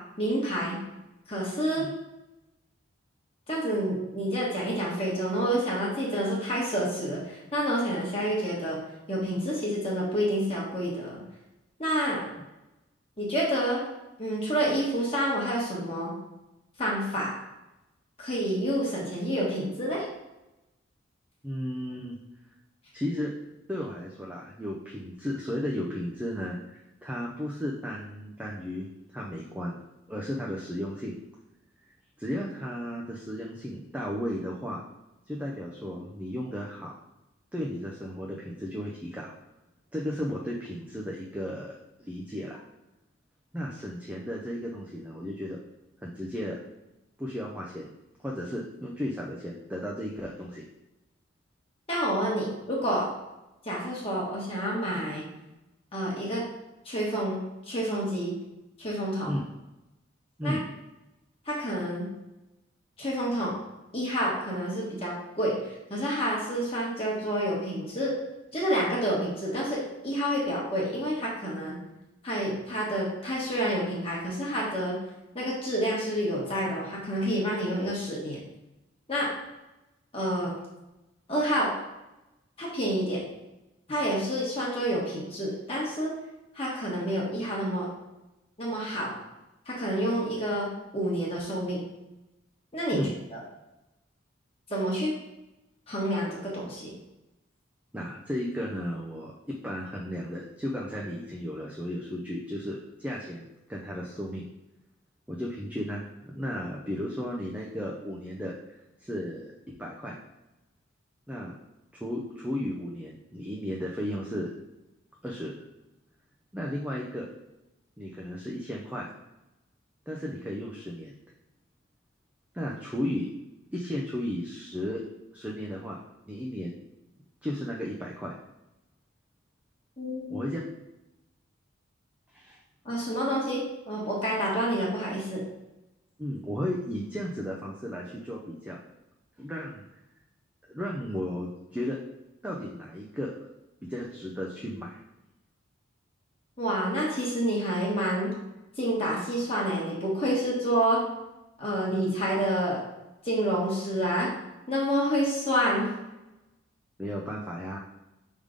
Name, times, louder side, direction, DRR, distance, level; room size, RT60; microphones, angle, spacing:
voice 1, 0.2-0.8 1.3-1.8 3.5-8.8 9.1-11.2 11.8-12.2 13.2-13.8 14.2-16.1 16.8-17.3 18.2-20.1 51.9-53.1 53.6-55.2 55.9-56.4 56.8-57.4 57.7-58.3 58.8-59.3 60.4-60.6 61.5-62.0 63.0-63.5 63.9-68.1 68.5-71.8 72.2-74.9 75.3-78.4 79.1-79.3 80.1-80.5 81.3-81.7 82.6-83.3 83.9-86.1 86.5-87.9 88.6-89.1 89.7-90.7 90.9-91.8 92.7-93.0 93.3-93.4 94.7-95.1 95.9-96.9 130.0-130.5 132.8-135.4 146.6-148.3 148.8-151.0 151.6-152.8 153.2-154.3 154.7-155.9, equal, 30° left, -5 dB, 1.3 m, -28 dB
voice 2, 21.4-22.2 22.9-23.3 23.7-29.8 30.1-31.1 32.2-34.8 35.3-36.9 37.5-39.3 39.9-42.6 43.5-45.6 46.0-46.6 47.2-47.9 48.2-50.6 59.3-59.4 60.4-60.6 92.9-93.1 97.9-104.4 105.3-108.7 109.0-110.2 111.3-111.5 111.9-114.5 115.2-115.5 116.5-117.3 118.0-119.1 120.1-121.1 122.5-123.3 123.7-125.0 125.3-126.0 126.3-126.7 127.4-128.3 130.3-130.6 132.3-132.6 136.2-138.8 139.4-139.8 140.7-142.0 142.4-143.3 143.8-145.0 157.0-157.8, equal, 5° right, -3 dB, 0.5 m, -34 dB
5.0 x 3.7 x 5.1 m, 0.96 s
head